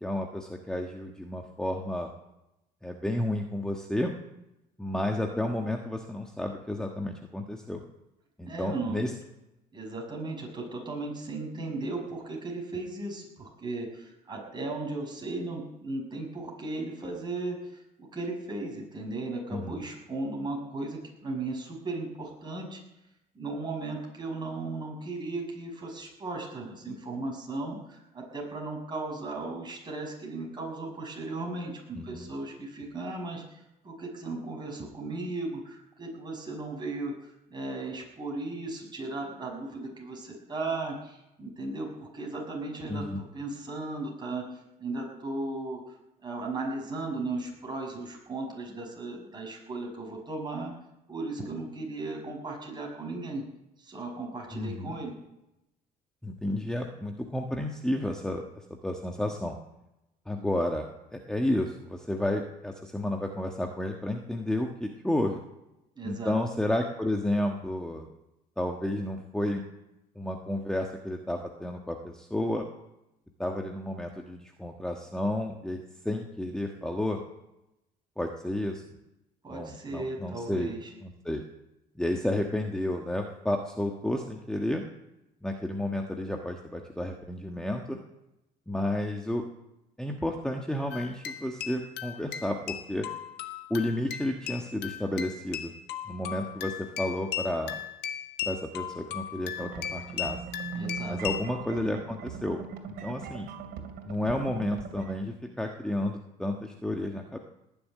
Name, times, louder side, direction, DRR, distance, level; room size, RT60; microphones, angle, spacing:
voice 1, 0.0-2.1 2.8-4.1 4.8-7.8 8.4-9.1 19.5-19.8 31.9-32.3 42.9-43.2 54.5-55.0 56.2-59.6 60.3-60.9 61.1-65.4 66.0-68.1 68.6-69.6 70.1-72.6 73.4-77.2 78.2-78.8 79.5-80.7 81.0-81.4 81.9-84.8 85.4-88.0 88.7-89.4 90.0-93.1 93.7-95.7 96.1-97.8 98.4-100.4 101.1-103.5 104.0-107.4, left 1 dB, 5° left, 2 dB, 1.4 m, -31 dB
voice 2, 8.4-9.0 9.7-22.8 23.3-33.4 33.8-44.4 44.8-45.9 46.2-50.7 51.1-53.4 53.8-55.1 66.0-66.4 79.4-80.9 100.7-101.2, right 2 dB, 25° right, 0 dB, 6.1 m, -36 dB
sound 1, 90.9-101.5, left 9 dB, 80° left, 1.4 m, -37 dB
sound 2, 99.6-105.2, right 6 dB, 75° right, 2.8 m, -40 dB
19.5 x 7.2 x 9.3 m, 0.91 s
cardioid pair, 110°, 17 cm